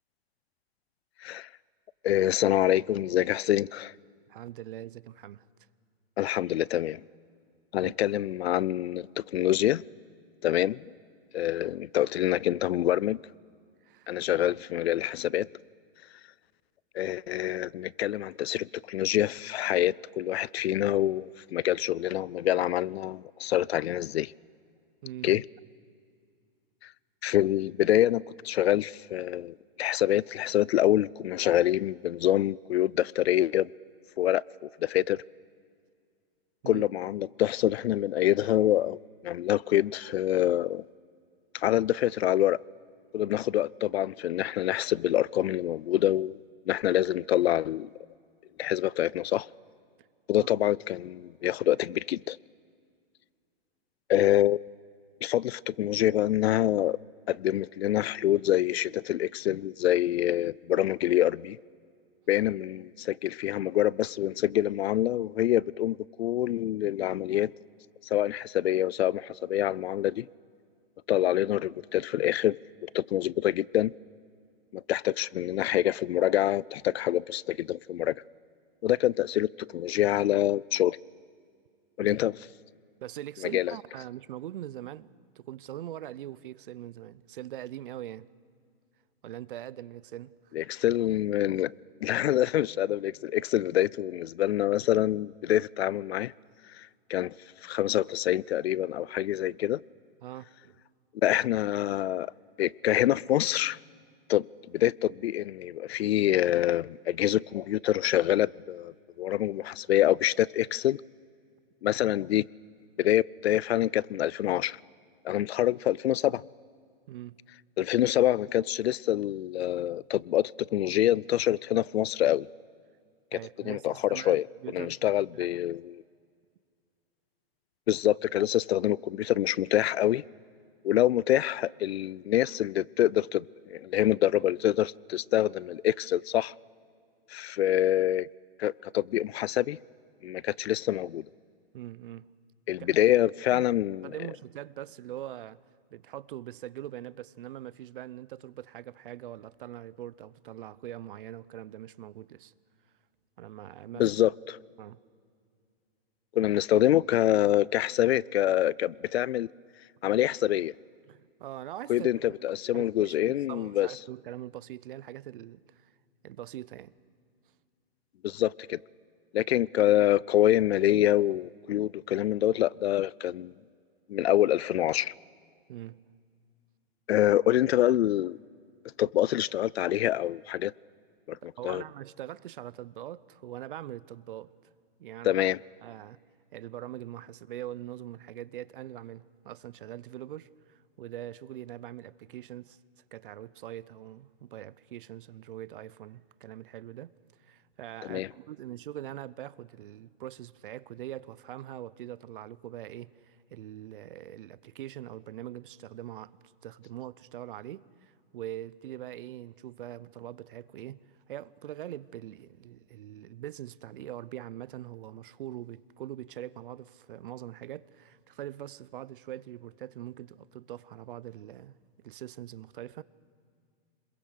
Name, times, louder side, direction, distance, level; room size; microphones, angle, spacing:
voice 1, 2.0-3.9 6.2-7.0 7.7-9.8 10.4-10.9 11.3-13.2 14.1-15.5 16.9-24.3 25.2-25.4 27.2-33.7 34.2-35.2 36.7-39.0 39.2-40.9 41.5-42.6 43.1-46.4 46.7-47.9 48.6-49.5 50.3-52.4 54.1-54.6 55.2-57.0 57.3-61.6 62.3-67.5 68.1-70.3 71.1-72.6 72.8-73.9 74.7-78.2 78.8-81.0 82.0-82.4 83.5-83.8 90.5-91.7 92.0-96.3 96.8-97.3 97.6-99.8 101.2-102.3 102.6-103.8 104.3-111.0 111.8-112.4 113.0-114.8 115.2-116.4 117.8-122.5 123.3-123.4 123.6-124.4 124.7-126.0 127.9-130.2 130.8-136.5 137.3-138.3 138.6-139.8 140.2-141.2 142.7-144.1 153.9-154.6 156.3-159.5 160.0-160.7 161.9-163.9 168.2-168.8 169.3-173.5 174.1-175.1 177.1-178.4 179.0-180.7 181.3-181.4 181.6-181.8 185.2-185.6 198.0-198.3, left 13 dB, 85° left, 0.5 m, -26 dB
voice 2, 4.3-5.4 7.8-7.9 13.8-14.5 25.0-25.4 36.6-36.8 50.4-50.5 82.0-82.2 83.0-85.1 85.4-88.3 89.2-90.5 100.2-100.8 117.1-117.4 123.3-124.9 125.3-125.6 141.7-142.3 142.8-142.9 143.5-143.7 144.0-145.6 145.9-152.5 153.4-154.1 154.8-155.0 161.1-162.3 162.7-163.2 163.5-165.9 166.2-166.9 175.7-176.0 181.6-184.5 185.0-185.5 185.8-186.2 186.5-190.5 191.0-192.8 193.1-197.1 197.4-206.3 206.6-211.0 211.3-221.8 222.0-223.0, right 13 dB, 60° right, 0.7 m, -42 dB
26.5 x 22.0 x 6.5 m
hypercardioid pair, 155°, 30 cm